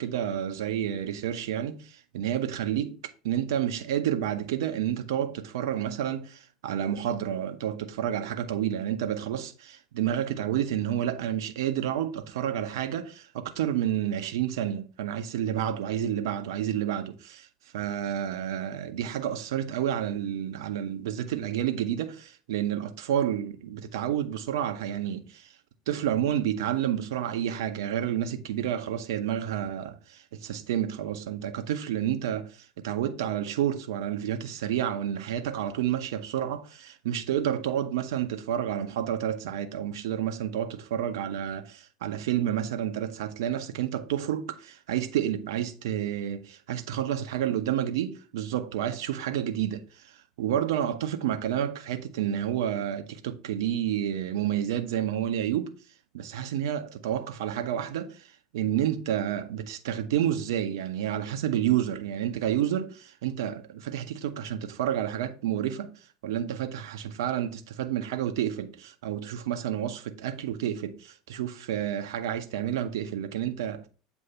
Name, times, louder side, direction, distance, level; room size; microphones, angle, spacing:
voice 1, 0.0-3.0 3.2-17.5 17.7-25.5 25.9-55.7 56.1-65.9 66.2-73.9, right 10 dB, 75° right, 0.6 m, -30 dB
7.9 x 2.6 x 5.2 m
hypercardioid pair, 85°, 2 cm